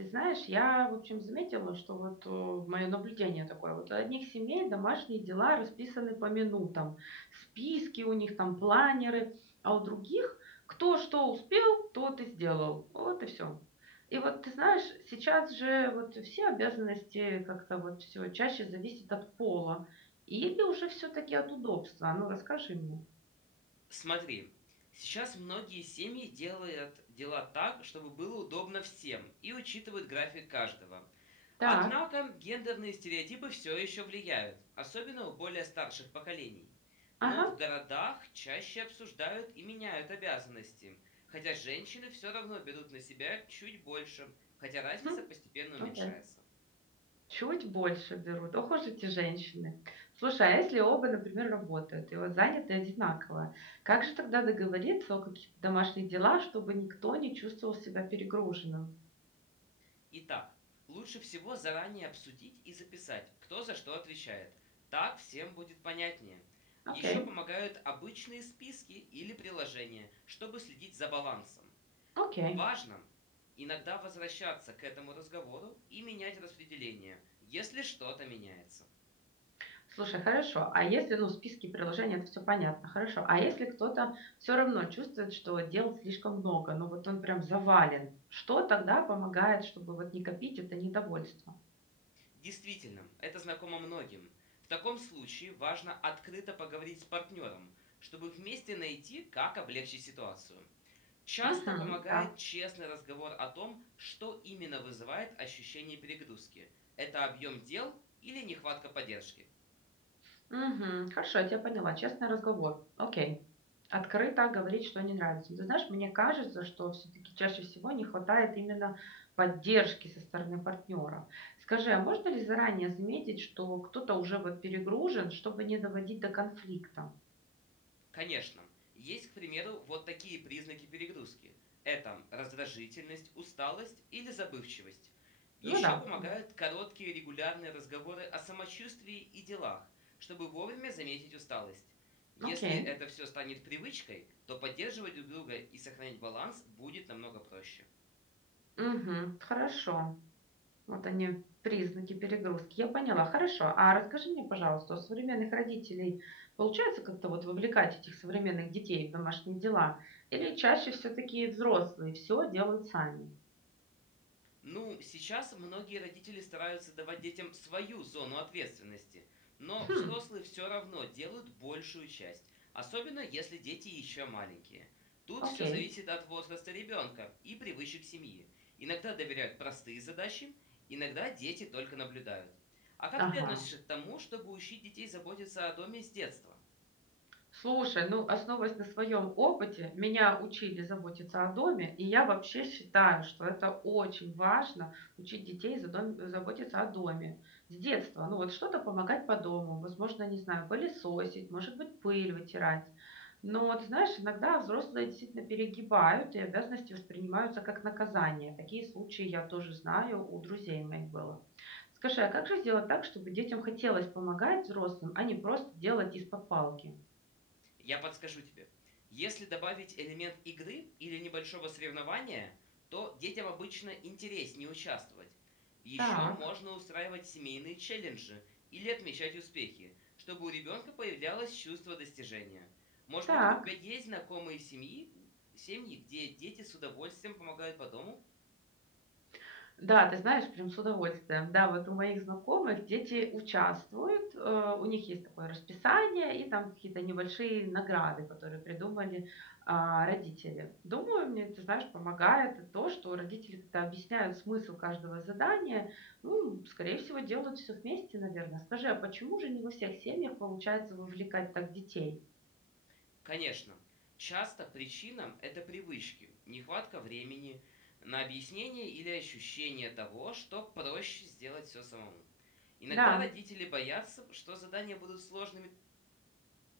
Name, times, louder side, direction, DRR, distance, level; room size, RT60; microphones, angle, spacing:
voice 1, 0.0-9.3 9.6-13.6 14.1-19.8 20.3-23.0 31.6-31.9 37.2-37.5 45.0-45.2 45.8-46.1 47.3-58.9 66.9-67.2 72.2-72.6 79.6-88.1 88.3-91.2 101.4-102.2 110.5-113.3 113.9-117.1 117.4-127.1 135.6-136.0 142.4-142.8 148.8-150.1 150.9-151.3 151.6-163.3 169.9-170.1 175.4-175.8 183.2-183.6 187.5-197.3 197.7-216.2 216.5-216.9 226.0-226.3 233.3-233.6 239.4-246.7 246.9-262.2 272.9-273.3, right 2 dB, 80° right, 6 dB, 0.7 m, -33 dB
voice 2, 23.9-24.5 24.9-36.7 37.2-41.0 41.3-44.3 44.6-45.1 45.5-46.2 60.1-60.4 60.9-63.2 63.5-64.5 64.9-66.4 66.9-71.6 72.6-73.0 73.6-78.8 92.2-94.3 94.7-97.7 98.1-101.0 101.3-106.6 107.0-108.0 108.2-109.4 128.1-128.7 129.0-131.5 131.8-135.0 135.2-135.4 135.6-139.9 140.3-141.8 142.4-144.2 144.5-147.8 164.6-172.4 172.7-174.9 175.3-178.4 178.8-180.5 180.9-182.5 183.0-186.5 217.8-218.7 219.1-222.5 222.9-225.3 225.8-228.4 228.7-229.9 230.3-232.7 233.1-233.3 233.6-235.3 235.5-238.2 263.2-263.8 264.2-272.2 272.8-275.7, left 3 dB, 45° left, 5 dB, 0.5 m, -43 dB
3.4 x 3.0 x 2.8 m, 0.32 s
head